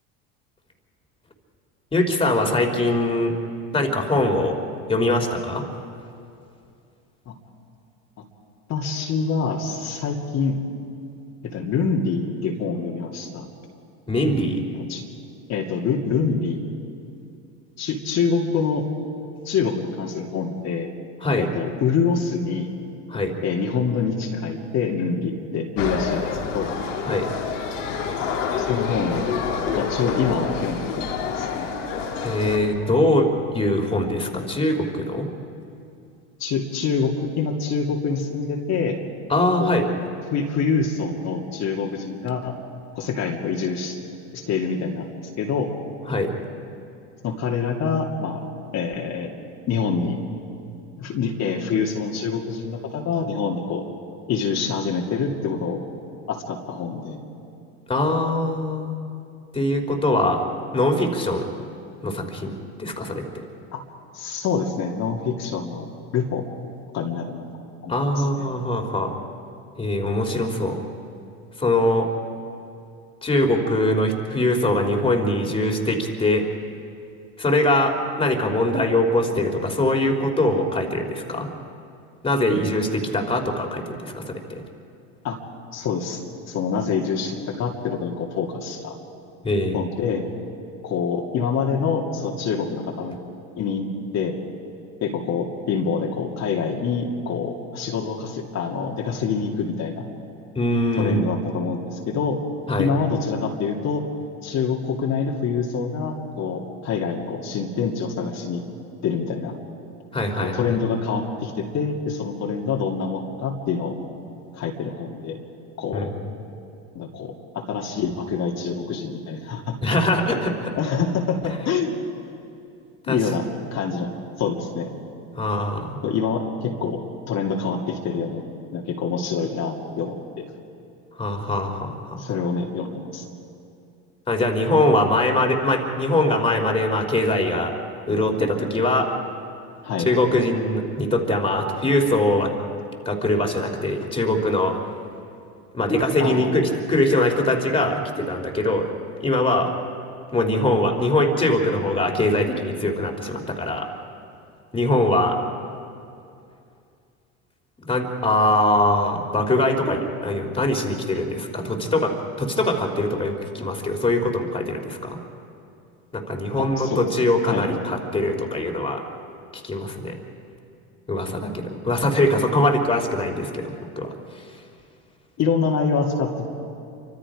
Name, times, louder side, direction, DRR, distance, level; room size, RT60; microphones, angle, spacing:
voice 1, 1.9-3.3 3.7-4.6 4.9-5.6 14.1-14.6 21.2-21.5 23.1-23.3 27.0-27.3 32.2-35.3 39.3-39.8 46.1-46.3 57.9-58.9 59.5-60.4 60.7-61.5 62.0-62.5 62.8-63.4 67.9-69.1 69.8-70.8 71.6-72.1 73.2-76.4 77.4-81.5 82.2-84.6 89.4-89.8 100.5-101.2 102.7-102.9 110.1-110.8 115.9-116.1 119.8-120.7 123.1-123.2 125.4-126.0 131.2-132.2 134.3-137.7 138.1-139.1 140.0-142.5 143.0-144.8 145.7-148.9 149.2-149.7 150.3-153.9 154.7-155.4 157.8-165.2 166.1-169.0 169.6-170.1 171.1-174.4, left 1 dB, 15° left, 2 dB, 3.3 m, -22 dB
voice 2, 8.7-10.6 11.4-13.4 14.7-15.0 15.5-16.6 17.8-18.9 19.4-20.9 21.4-22.7 23.4-26.3 26.5-26.7 28.6-29.3 29.7-31.7 36.4-39.0 39.6-39.9 40.3-42.5 42.9-44.0 44.3-45.1 45.4-45.7 47.2-48.4 48.7-49.3 49.7-50.2 51.0-53.9 54.3-55.8 56.3-57.2 63.7-63.8 64.1-66.4 66.9-67.4 67.8-68.5 85.2-85.4 85.7-89.0 89.7-90.3 90.8-93.2 93.6-93.9 94.1-94.3 95.0-100.0 101.0-102.4 102.8-104.0 104.4-108.6 109.0-109.5 110.4-113.9 114.5-115.4 115.8-116.1 116.9-119.7 120.8-121.9 123.1-123.4 123.7-124.1 124.4-124.9 126.0-127.0 127.3-128.4 128.7-130.2 132.2-133.2 139.8-140.1 146.2-146.6 166.6-167.1 167.5-167.6 175.4-176.5, left 5 dB, 45° left, 0 dB, 2.6 m, -26 dB
sound 1, 25.8-32.6, left 6 dB, 90° left, 3.0 m, -27 dB
28.5 x 25.0 x 5.0 m, 2.5 s
hypercardioid pair, 90°, 36 cm